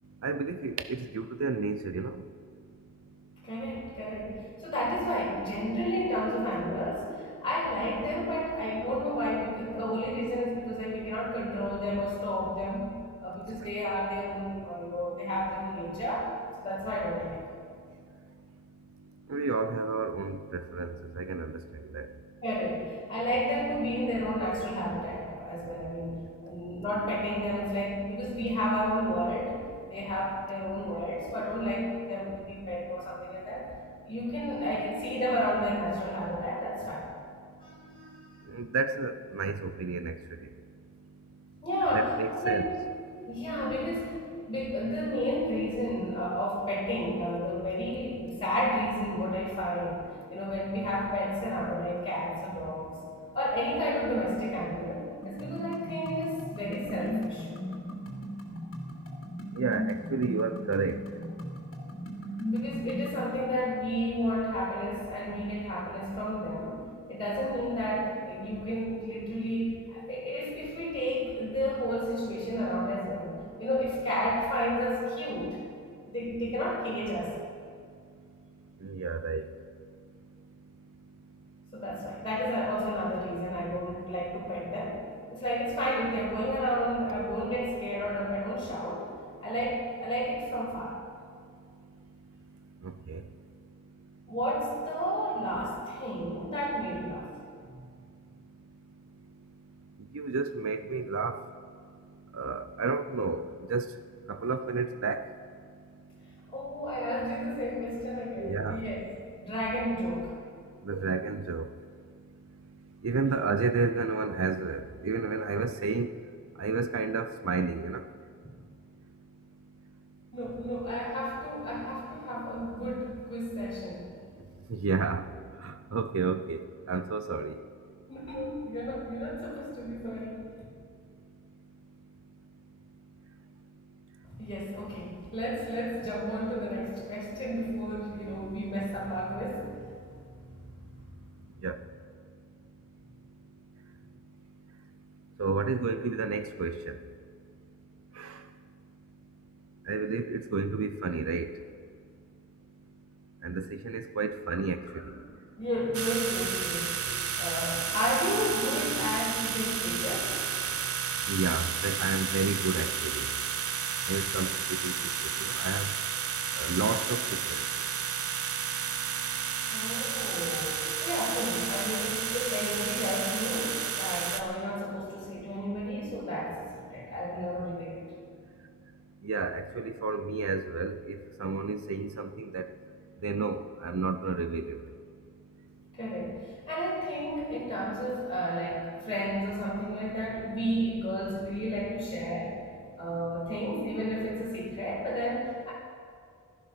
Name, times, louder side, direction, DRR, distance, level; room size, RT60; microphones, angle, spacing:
voice 1, 0.2-2.2 19.3-21.6 21.9-22.1 38.5-40.2 41.9-42.7 59.6-61.0 78.8-79.5 92.8-93.2 100.1-101.4 102.3-103.8 104.3-105.3 108.4-108.8 110.9-111.7 113.0-116.1 116.6-118.0 124.7-125.3 125.6-127.6 141.6-141.8 145.4-147.0 148.2-148.4 149.9-151.5 153.4-154.8 161.3-163.3 164.1-164.9 165.4-165.9 166.6-167.2 167.5-167.6 179.2-182.7 183.2-184.8, right 4 dB, 65° right, 10 dB, 0.5 m, -31 dB
voice 2, 3.4-12.9 13.2-16.3 16.6-17.4 22.4-26.2 26.4-33.6 34.1-37.1 37.6-38.3 41.6-42.1 42.4-42.6 43.3-44.2 44.5-50.0 50.3-52.9 53.3-57.5 62.5-66.8 67.1-75.6 76.1-77.3 81.7-85.0 85.3-89.1 89.4-91.0 94.3-97.3 97.7-97.9 106.5-109.0 109.4-110.3 120.3-124.1 128.1-130.4 134.4-139.8 155.0-155.1 155.6-160.4 169.7-178.0 186.0-186.4 186.7-192.5 193.0-195.7, equal, 25° left, -6 dB, 5.5 m, -32 dB
sound 1, 55.2-63.2, left 1 dB, 60° left, 3.0 m, -37 dB
sound 2, 155.9-174.4, right 8 dB, 80° right, 1.0 m, -32 dB
16.0 x 13.5 x 5.8 m, 2.2 s
head